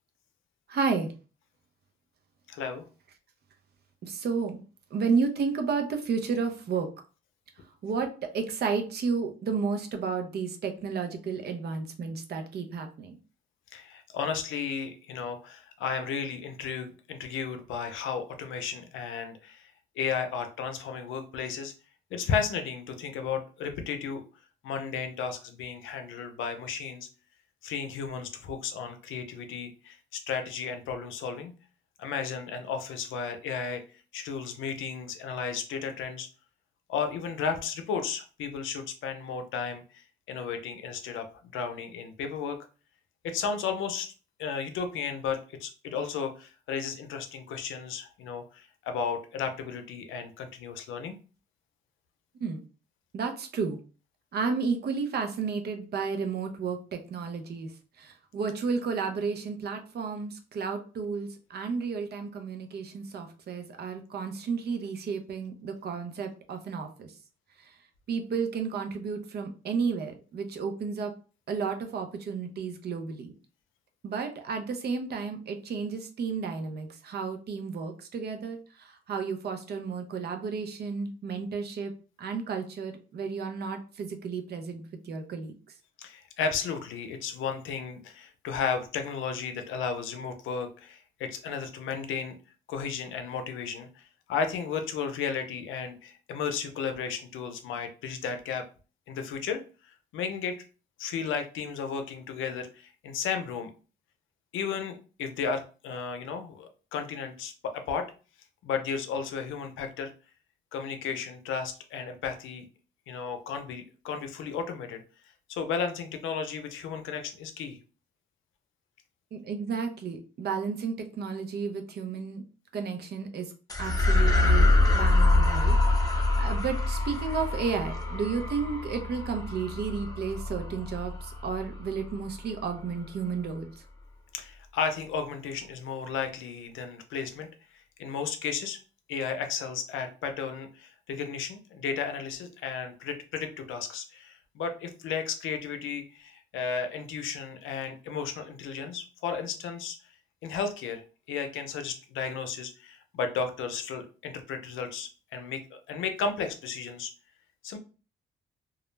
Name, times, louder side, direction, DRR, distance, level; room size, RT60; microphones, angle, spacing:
voice 1, 0.7-1.1 4.0-4.6 4.9-6.9 7.8-13.2 52.4-52.6 53.1-53.8 54.3-57.7 58.0-67.1 67.6-67.7 68.1-71.1 71.5-73.3 74.0-81.9 82.2-85.5 119.3-122.4 122.7-123.5 123.8-133.7, right 5 dB, 55° right, 5 dB, 0.6 m, -32 dB
voice 2, 2.5-2.9 13.7-19.7 20.0-21.7 22.1-24.2 24.6-27.1 27.6-31.5 32.0-33.8 34.1-36.3 36.9-41.3 41.5-42.6 43.2-44.1 44.4-51.2 86.0-92.4 92.7-98.6 99.1-100.6 101.0-103.7 104.5-108.1 108.6-110.1 110.7-112.7 113.1-115.0 115.5-117.8 134.3-138.8 139.1-150.0 150.4-151.0 151.3-157.1 157.6-157.8, left 6 dB, 80° left, 6 dB, 0.5 m, -34 dB
sound 1, 123.7-132.3, left 2 dB, 20° left, 0.6 m, -25 dB
2.3 x 2.0 x 3.1 m, 0.35 s
cardioid pair, 90°, 20 cm